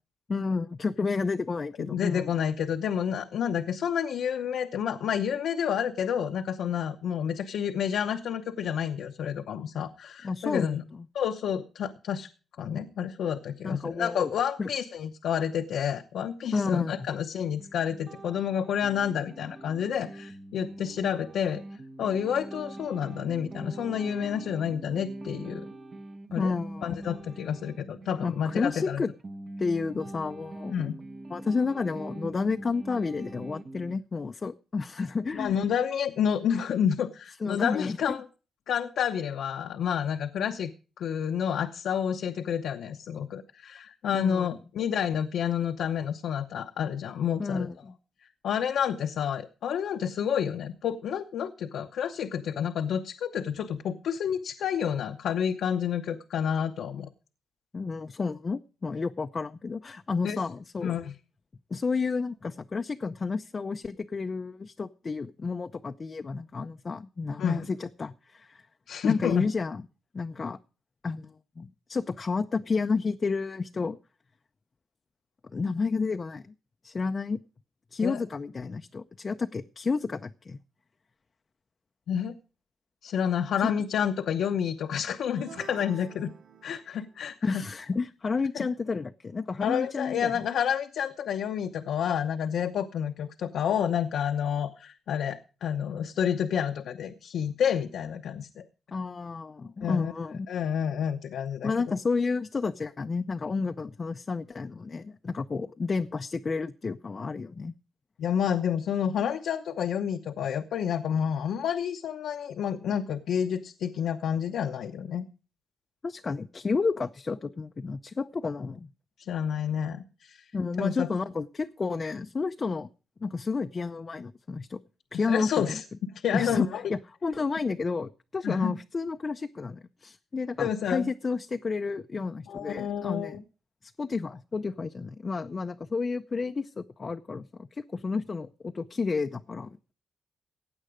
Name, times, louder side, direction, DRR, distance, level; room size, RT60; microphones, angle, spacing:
voice 1, 0.3-2.3 10.2-11.1 13.6-14.3 14.6-14.7 16.5-17.0 26.4-26.9 28.2-29.1 29.6-30.8 31.3-35.5 37.4-38.2 44.1-44.5 47.4-47.9 57.7-60.9 61.7-68.7 69.0-69.9 70.1-70.6 71.0-74.0 75.5-76.4 76.8-77.4 77.9-80.6 83.6-83.7 86.9-87.0 87.4-90.3 98.9-100.5 101.6-107.7 116.0-118.9 120.5-122.9 123.2-124.8 125.1-125.8 126.3-133.4 133.8-137.5 137.7-139.9, left 4 dB, 35° left, 6 dB, 0.6 m, -31 dB
voice 2, 1.8-10.8 11.1-12.3 12.6-21.6 22.0-25.7 26.3-26.5 26.8-29.0 30.7-31.0 35.3-38.2 38.7-40.7 41.0-47.7 48.4-57.1 60.2-60.4 60.8-61.1 67.4-67.6 68.9-69.5 78.0-78.2 82.1-82.3 83.0-86.3 86.6-87.6 88.5-88.6 89.6-98.6 99.8-100.1 100.5-101.7 108.2-115.3 119.2-120.4 120.8-121.1 125.3-125.8 126.2-126.8 128.4-128.7 130.6-131.1 132.5-133.4, left 8 dB, 80° left, 4 dB, 0.8 m, -29 dB
sound 1, 17.4-33.9, right 1 dB, 30° right, 1.1 m, -43 dB
sound 2, 85.4-87.2, right 6 dB, 80° right, 2.2 m, -47 dB
16.0 x 8.9 x 5.0 m, 0.35 s
cardioid pair, 105°, 0 cm